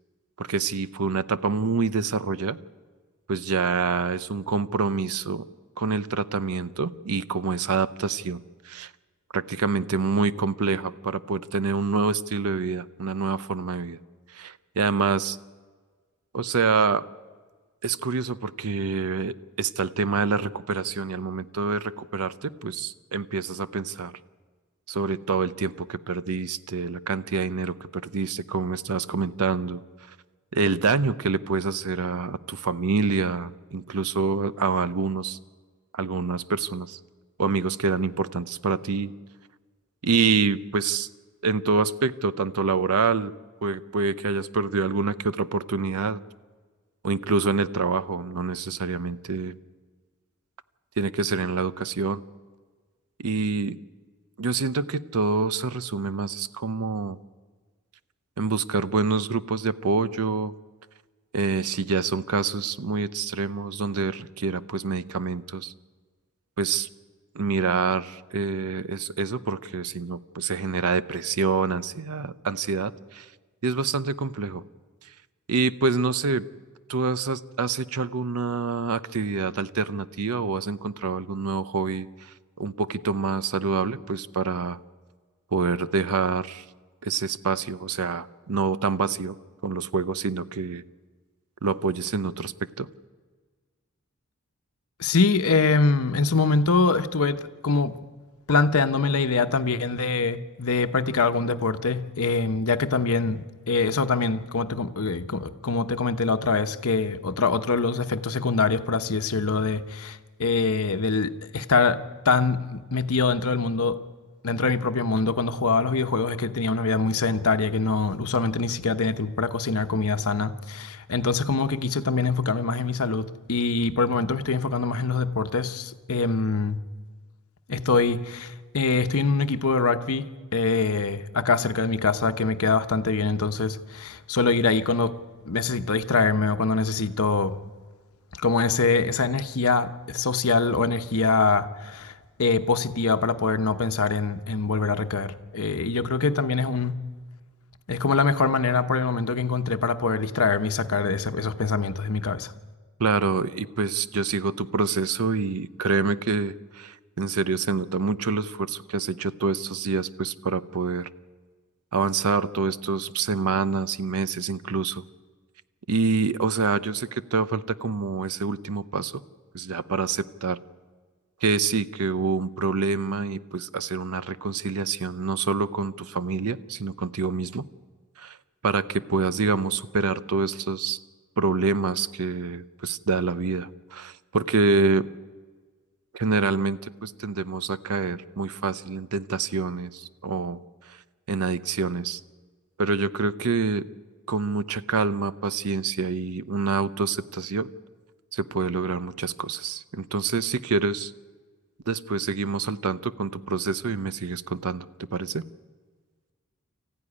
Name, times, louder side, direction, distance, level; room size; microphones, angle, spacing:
voice 1, 0.4-2.6 3.3-5.4 5.8-8.9 9.3-14.0 14.3-15.4 16.3-17.1 17.8-24.1 24.9-29.8 30.5-35.4 35.9-37.0 37.4-39.1 40.0-41.1 41.4-43.3 43.6-46.2 47.0-49.6 51.0-52.2 53.2-53.8 54.4-57.2 58.4-60.5 61.3-65.7 66.6-66.9 67.3-73.3 73.6-74.6 75.5-76.5 76.9-84.8 85.5-86.6 87.0-89.4 89.6-90.8 91.6-92.9 153.0-161.1 161.9-165.0 165.9-169.2 169.5-170.6 171.4-177.7 178.2-178.4 178.6-181.0 181.4-185.1 186.1-190.6 190.9-191.0 191.3-192.2 192.8-193.9 194.3-197.7 198.3-201.1 201.9-205.4, right 4 dB, 85° right, 0.7 m, -26 dB
voice 2, 95.0-98.0 98.5-112.0 112.2-114.0 114.4-126.8 127.7-135.1 135.5-137.6 138.3-142.1 142.4-147.0 147.9-152.5, left 4 dB, 75° left, 0.9 m, -24 dB
24.5 x 15.0 x 9.8 m
head